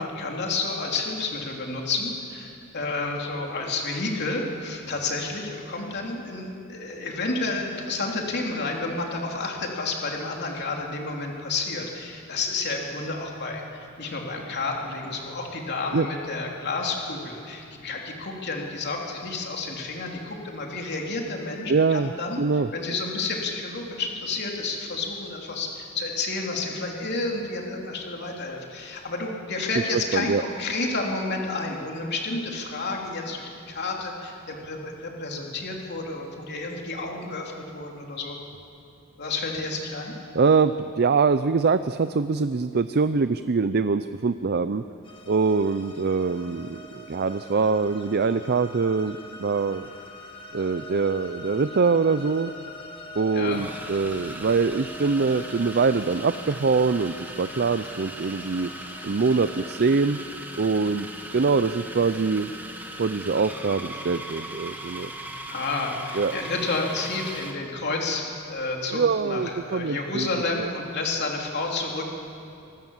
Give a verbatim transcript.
Man kann das so als Hilfsmittel benutzen, äh, so als Vehikel tatsächlich, und kommt dann in äh, eventuell interessante Themen rein, wenn man darauf achtet, was bei dem anderen gerade in dem Moment passiert. Das ist ja im Grunde auch bei, nicht nur beim Kartenlegen, so auch die Dame ja. mit der Glaskugel. Die, die guckt ja, die saugt sich nichts aus den Fingern, die guckt immer, wie reagiert der Mensch. Ja, und kann dann, genau. wenn sie so ein bisschen psychologisch interessiert ist, versuchen, etwas zu erzählen, was sie vielleicht irgendwie an irgendeiner Stelle weiterhilft. Aber du, dir fällt jetzt kein konkreter Moment ein, wo eine bestimmte Frage jetzt durch die Karte repräsentiert wurde und wo dir irgendwie die Augen geöffnet wurden oder so. Was fällt dir jetzt nicht ein? Äh, ja, also wie gesagt, das hat so ein bisschen die Situation wieder gespiegelt, in der wir uns befunden haben. Und ähm, ja, das war die eine Karte, war äh, der, der Ritter oder so. Und ja. äh, weil ich bin äh, für eine Weile dann abgehauen und es war klar, dass wir uns irgendwie einen Monat nicht sehen. Und genau, dass ich quasi vor diese Aufgabe gestellt wurde. Ah, ja. Der Ritter zieht in den Kreuzzug ja, nach Jerusalem und lässt seine Frau zurück.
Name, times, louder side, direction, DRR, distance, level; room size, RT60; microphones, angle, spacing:
voice 1, 0.0-22.4 22.7-38.4 39.2-40.1 53.3-53.6 65.5-72.0, left 3 dB, 50° left, 0 dB, 3.4 m, -30 dB
voice 2, 21.7-22.1 22.4-22.7 29.9-30.4 40.3-44.8 45.3-49.9 50.5-52.5 53.2-58.7 59.0-60.2 60.6-61.1 61.3-62.5 63.0-65.1 66.1-66.3 68.9-70.3 70.6-70.7, right 4 dB, 50° right, 12 dB, 0.5 m, -23 dB
sound 1, 45.0-59.6, left 2 dB, 25° left, 2.0 m, -44 dB
sound 2, 53.5-67.6, right 1 dB, 10° right, 1.7 m, -39 dB
25.5 x 18.5 x 7.4 m, 2.7 s
head